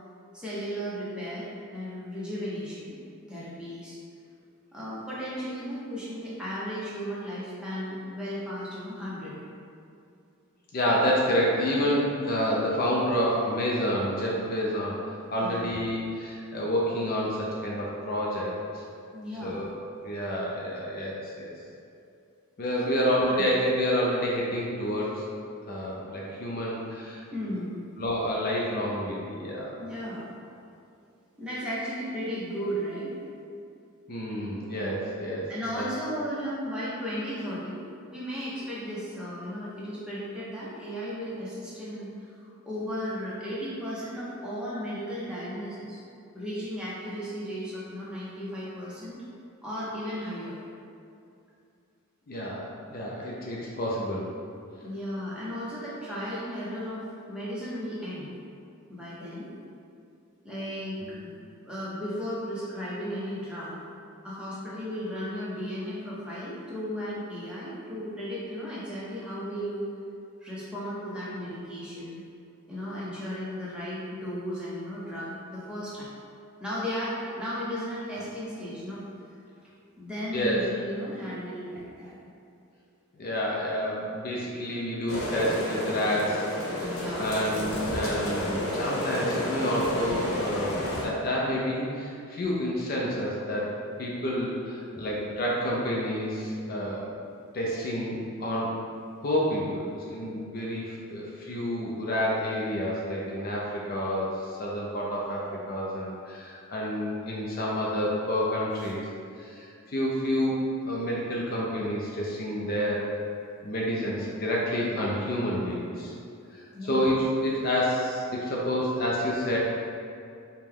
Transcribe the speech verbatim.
cellular repair and rejuvenation therapies, uh, potentially you know, pushing the average human lifespan well past you know, one hundred. Yeah, that's correct. Even uh, the founder of Amazon, Jeff Bezos, Yeah, already uh, working on such kind of projects. yeah, So yeah, yeah, yes, yes. We are we are already. I think we are already heading towards uh, like human mm, lo- uh, life longevity. Yeah. yeah. That's actually pretty good, right? Hmm. Yes. Yes. And That's also, you know, by twenty thirty, we may expect this, uh, you know, it is predicted that A I will assist in over eighty percent of all medical diagnosis, reaching accuracy rates of, you know, ninety-five percent or even higher. yeah. Yeah. It's it's possible. Yeah, and also the trial and error of medicine will end by then. Like uh, before prescribing any drug, a hospital will run your D N A profile through an A I to predict, you know, exactly how will you respond to that medication, you know, ensuring the right dose and you know drug the first time. Now they are now it is in a testing stage, no? Then they Yes. will, you know, handle it like that. Yeah. Yeah. Basically, we do test with rats, Yeah. and and sometimes we also uh, that there may be few instances that people like drug companies uh, testing on poor peoples in very f- uh, few rare areas like in Africa, southern part of Africa, and and in some other poor countries. Few few uh, medical companies testing their medicines directly on human beings. So Yeah. if if as if suppose as you said,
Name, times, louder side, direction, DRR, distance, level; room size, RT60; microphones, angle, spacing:
voice 1, 0.3-3.0 3.3-4.0 4.7-9.4 15.4-15.7 19.1-19.6 22.8-23.4 27.3-27.8 29.7-30.3 31.4-33.1 35.5-42.1 42.4-46.0 46.3-49.2 49.6-50.6 54.8-58.3 58.9-59.5 60.4-61.3 61.6-63.8 64.2-69.9 70.4-72.2 72.7-76.1 76.6-79.1 80.0-82.2 86.8-87.4 94.9-95.1 116.7-117.1, equal, 5° right, -9 dB, 0.8 m, -35 dB
voice 2, 10.7-18.8 19.4-19.8 20.0-21.5 22.6-25.2 25.7-27.3 28.0-29.7 34.1-35.5 35.8-35.9 52.3-54.3 61.0-61.1 80.3-80.6 83.2-93.7 94.0-97.1 97.5-98.8 99.2-109.1 109.4-110.6 110.8-113.1 113.6-116.1 116.5-119.6, equal, 45° left, -4 dB, 0.5 m, -29 dB
sound 1, 85.1-91.0, left 1 dB, 80° left, 0.9 m, -31 dB
5.1 x 2.2 x 3.4 m, 2.5 s
head